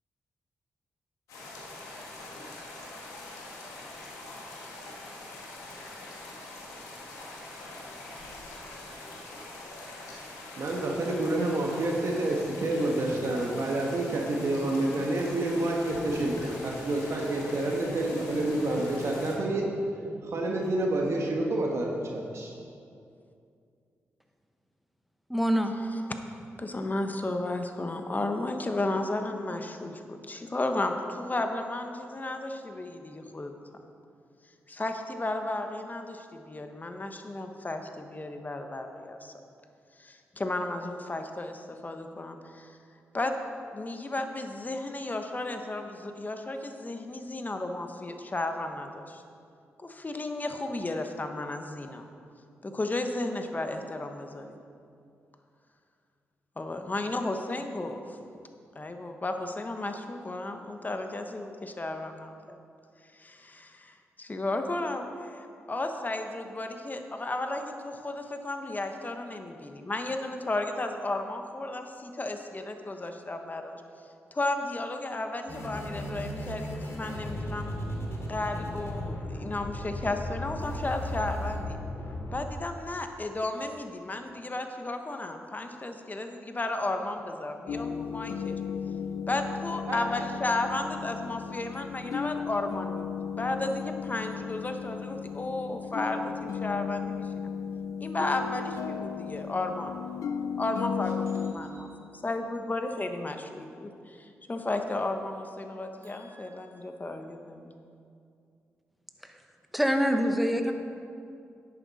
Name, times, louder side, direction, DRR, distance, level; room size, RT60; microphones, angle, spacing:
sound 1, 1.3-19.4, left 2 dB, 90° left, 1.8 m, -43 dB
voice 1, 10.6-22.5 89.7-90.1 101.0-101.1 101.7-101.9 106.0-106.7, right 2 dB, 60° right, -1 dB, 1.3 m, -29 dB
voice 2, 25.3-25.7 109.2-109.3 109.7-110.7, equal, ahead, 4 dB, 1.2 m, -25 dB
voice 3, 26.6-33.6 34.7-39.3 40.0-42.8 43.1-43.3 43.7-49.2 49.8-52.0 52.6-54.6 56.6-58.2 58.7-62.6 63.1-73.8 74.3-77.7 78.3-81.8 82.3-88.6 89.3-97.5 98.0-100.0 100.6-107.7, left 2 dB, 30° left, 6 dB, 1.1 m, -34 dB
sound 2, 75.5-82.3, left 1 dB, 55° left, 2.4 m, -36 dB
sound 3, 87.7-101.5, left 7 dB, 70° left, 0.5 m, -35 dB
10.5 x 8.8 x 4.2 m, 2.4 s
supercardioid pair, 45°, 6 cm